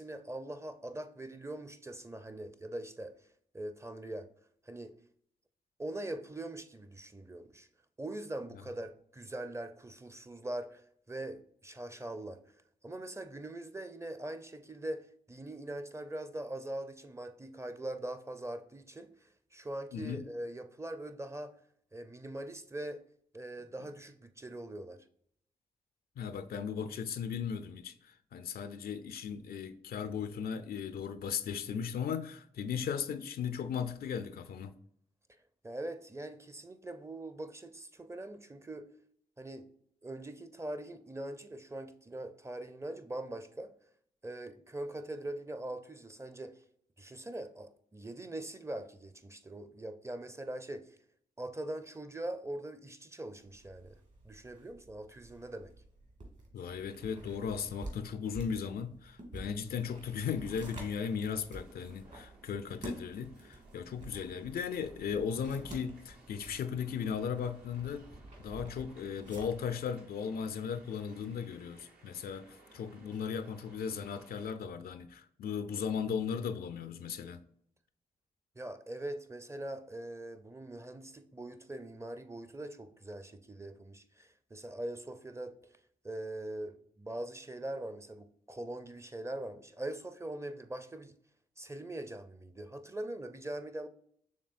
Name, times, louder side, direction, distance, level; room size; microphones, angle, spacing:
voice 1, 0.0-3.2 3.5-4.3 4.6-4.9 5.8-7.7 8.0-12.6 12.8-21.6 21.9-23.0 23.3-25.0 35.6-38.9 39.4-39.7 40.0-43.7 44.2-46.6 47.0-51.0 51.4-54.0 54.2-55.7 78.6-85.6 86.0-91.1 91.6-93.9, right 1 dB, 15° right, 0.5 m, -42 dB
voice 2, 19.9-20.2 26.2-34.7 56.5-68.1 68.4-77.4, left 7 dB, 70° left, 0.4 m, -37 dB
sound 1, 53.4-69.7, right 1 dB, 50° right, 2.0 m, -50 dB
sound 2, 60.4-74.5, right 3 dB, 70° right, 1.2 m, -61 dB
6.5 x 3.3 x 2.5 m
supercardioid pair, 45°, 16 cm